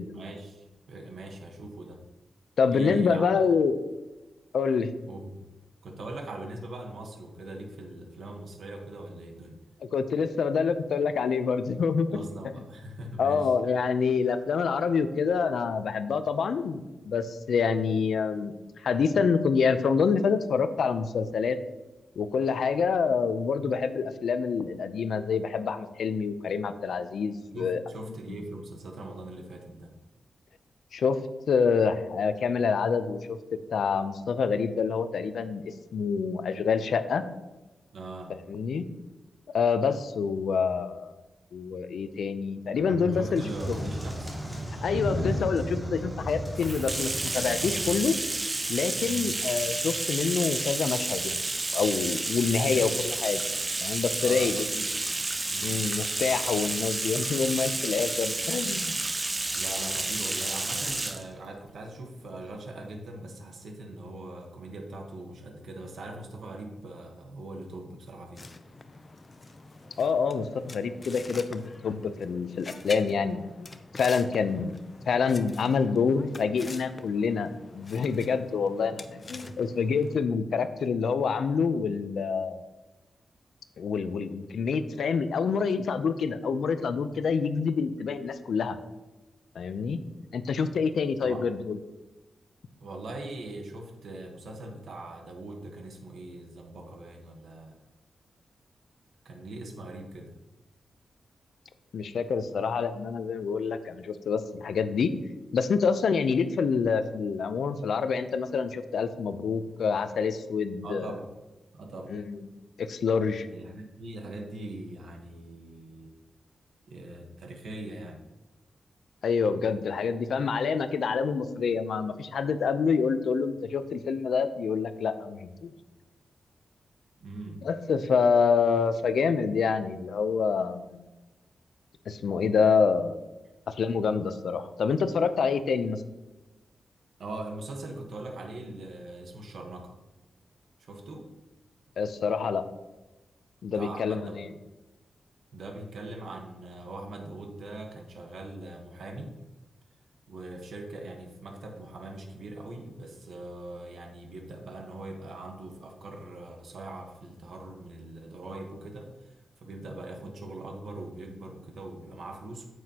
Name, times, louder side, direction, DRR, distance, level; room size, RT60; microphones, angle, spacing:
voice 1, 0.1-2.0 2.7-3.4 5.1-5.4 5.8-9.6 12.1-13.5 27.5-29.9 37.9-38.4 43.1-44.4 49.0-49.3 52.6-53.0 54.2-54.9 55.5-55.8 59.5-68.4 79.3-79.5 91.2-91.4 92.8-97.8 99.2-100.3 110.8-111.3 111.7-112.1 113.5-116.1 116.8-118.2 127.2-127.6 137.2-140.0 140.8-141.3 143.7-144.6 145.5-149.3 150.3-162.7, right 2 dB, 75° right, 2 dB, 1.2 m, -41 dB
voice 2, 2.6-3.8 4.5-4.9 9.9-12.2 13.2-21.6 22.2-27.8 28.3-28.4 30.9-31.2 31.5-33.4 33.7-37.2 38.5-38.8 39.5-41.2 41.5-43.8 44.8-48.1 48.7-51.4 51.7-53.4 53.8-54.7 55.6-59.0 70.0-73.7 74.0-74.7 75.1-82.7 83.8-88.8 89.5-90.0 90.3-91.8 101.9-105.1 105.5-111.1 112.1-112.5 112.8-113.5 119.2-125.7 127.6-131.0 132.1-133.2 133.7-136.0 142.0-142.6 143.6-144.5, left 5 dB, 80° left, 11 dB, 0.6 m, -27 dB
sound 1, 42.8-48.0, equal, 5° right, 2.3 m, -34 dB
Bathtub (filling or washing), 46.6-61.2, right 2 dB, 25° right, 0.5 m, -31 dB
sound 2, 68.4-80.1, left 3 dB, 30° left, 0.6 m, -45 dB
9.3 x 8.0 x 2.9 m, 1.1 s
wide cardioid pair, 120°, 0 cm